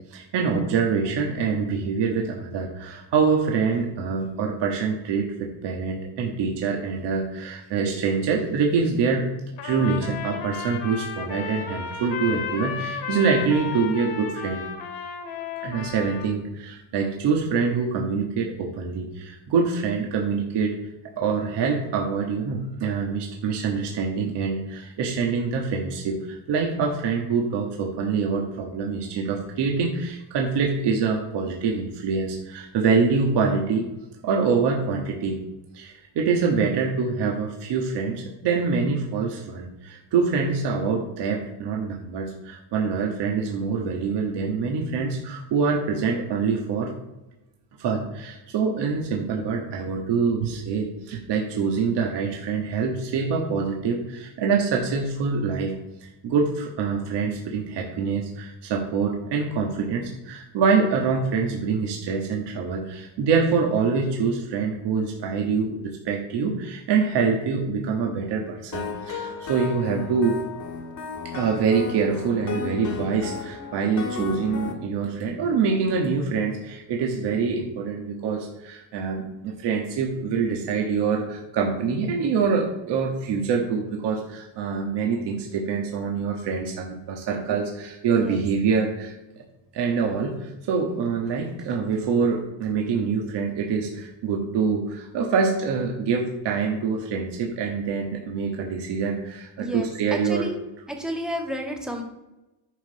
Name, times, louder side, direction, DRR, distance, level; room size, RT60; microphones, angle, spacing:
voice 1, 0.1-9.2 9.6-14.6 15.6-20.7 21.2-33.9 34.2-35.4 35.7-46.9 47.8-55.7 56.0-70.4 71.3-89.2 89.7-100.5, right 5 dB, 55° right, 0 dB, 1.7 m, -25 dB
Trumpet, 9.6-16.3, left 8 dB, 75° left, 2.3 m, -33 dB
sound 1, 68.7-74.7, left 5 dB, 40° left, 1.7 m, -34 dB
voice 2, 99.6-100.6 100.9-102.0, equal, ahead, 1 dB, 1.9 m, -31 dB
10.5 x 5.7 x 4.1 m, 1.0 s
supercardioid pair, 100°, 47 cm